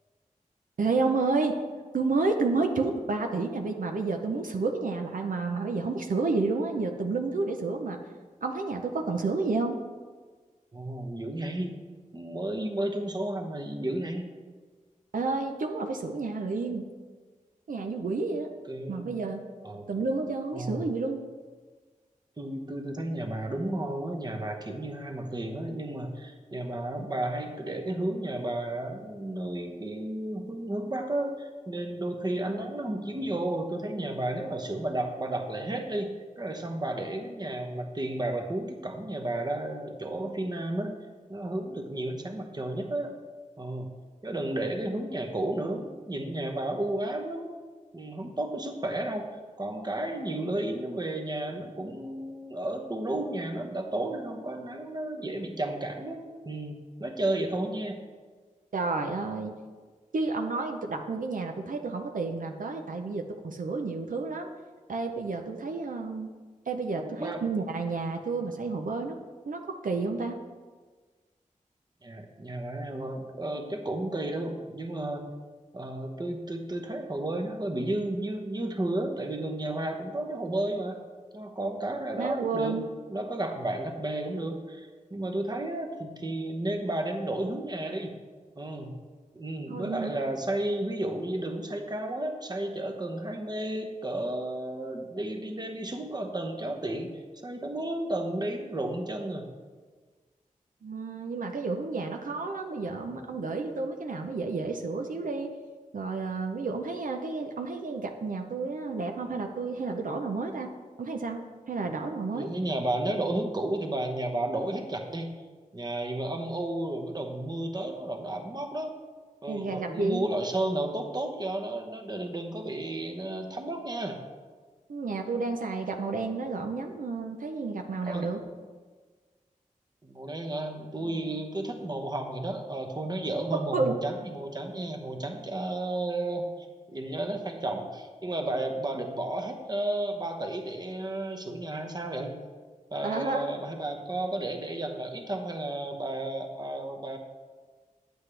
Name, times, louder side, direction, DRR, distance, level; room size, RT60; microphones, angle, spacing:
voice 1, 0.8-1.6 1.9-8.0 8.4-9.8 15.1-16.8 17.7-18.5 18.9-19.4 19.9-21.2 58.7-59.5 60.1-64.5 64.9-66.3 66.7-69.2 69.5-70.4 82.2-82.8 89.7-90.1 100.8-105.5 105.9-110.7 111.0-111.4 111.7-112.5 119.5-120.3 124.9-128.4 133.7-134.0 143.0-143.5, right 3 dB, 80° right, 3 dB, 0.7 m, -30 dB
voice 2, 10.7-11.8 12.1-14.3 18.7-19.1 19.6-19.9 20.5-20.8 22.4-36.1 36.4-41.0 41.3-43.1 43.6-43.9 44.2-47.5 47.9-49.3 49.6-58.0 67.0-67.4 72.0-75.3 75.7-81.0 81.3-82.8 83.1-88.1 88.5-89.0 89.3-97.1 97.4-99.5 112.3-115.3 115.7-118.9 119.4-124.2 128.0-128.3 130.0-142.4 142.9-147.2, right 1 dB, 30° right, 4 dB, 0.9 m, -32 dB
9.5 x 8.0 x 3.3 m, 1.4 s
wide cardioid pair, 80°, 14 cm